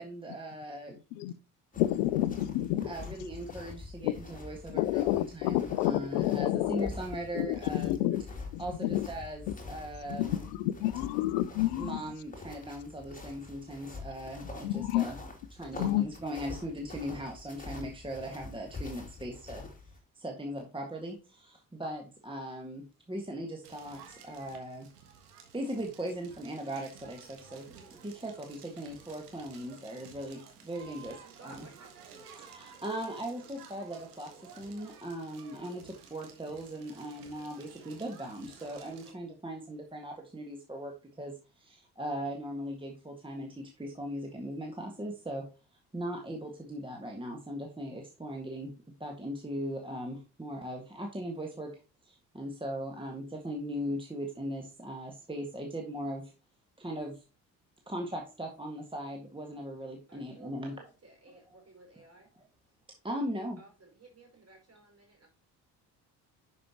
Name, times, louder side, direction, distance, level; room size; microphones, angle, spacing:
voice 1, 0.0-1.0 2.8-8.0 8.6-10.5 11.7-15.2 15.5-19.6 20.1-24.9 25.5-27.7 28.0-31.7 32.4-45.5 45.7-48.7 49.0-51.7 52.0-56.3 56.8-57.2 57.9-60.7 62.4-62.5 63.0-63.6, equal, 10° right, 1.7 m, -39 dB
Snow Footsteps, 1.7-20.0, left 3 dB, 15° left, 2.8 m, -46 dB
voice 2, 1.8-2.9 4.0-4.1 4.7-6.9 7.3-8.2 8.5-9.1 10.2-12.0 14.6-15.1 15.8-16.1, left 15 dB, 65° left, 0.6 m, -29 dB
Crackle, 23.6-39.1, right 6 dB, 80° right, 1.7 m, -53 dB
voice 3, 31.2-32.3 60.1-62.3 63.6-65.3, right 3 dB, 30° right, 5.1 m, -56 dB
11.0 x 5.6 x 2.9 m
figure-of-eight pair, 50°, 46 cm